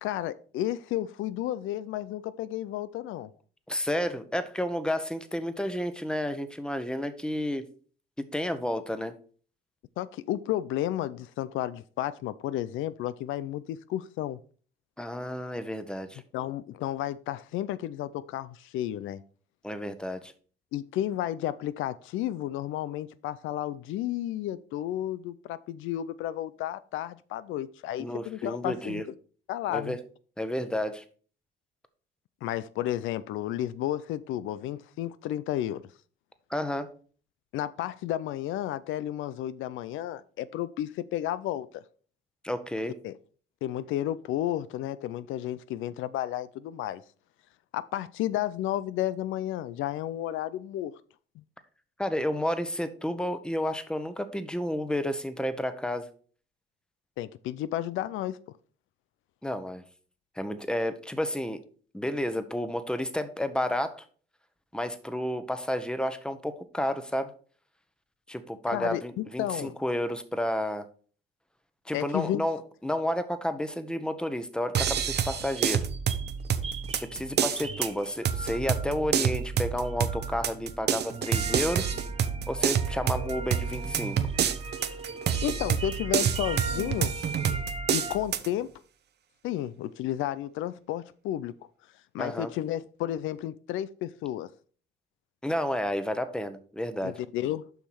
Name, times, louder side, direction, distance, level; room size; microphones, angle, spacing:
voice 1, 0.0-3.3 10.0-14.4 16.3-19.2 20.7-29.0 29.5-30.0 32.4-35.8 37.5-41.8 43.0-43.2 43.6-47.0 47.7-51.0 57.2-58.4 68.7-69.8 71.9-72.4 85.4-87.1 87.9-88.7 89.4-91.5 92.1-94.5 97.0-97.6, left 12 dB, 90° left, 0.5 m, -32 dB
voice 2, 3.7-7.7 8.2-9.1 15.0-16.2 19.6-20.3 28.0-29.1 29.7-30.0 30.4-31.0 36.5-36.9 42.4-42.9 52.0-56.1 59.4-59.8 60.4-61.6 61.9-64.0 64.7-67.3 68.3-70.9 71.9-75.8 77.0-82.0 82.5-84.2 92.2-92.5 95.4-97.1, left 1 dB, 5° left, 1.0 m, -31 dB
sound 1, 74.7-88.5, right 8 dB, 55° right, 0.8 m, -28 dB
sound 2, 75.9-79.0 79.3-88.2, right 3 dB, 30° right, 1.4 m, -40 dB
7.1 x 5.7 x 4.7 m
cardioid pair, 90°, 20 cm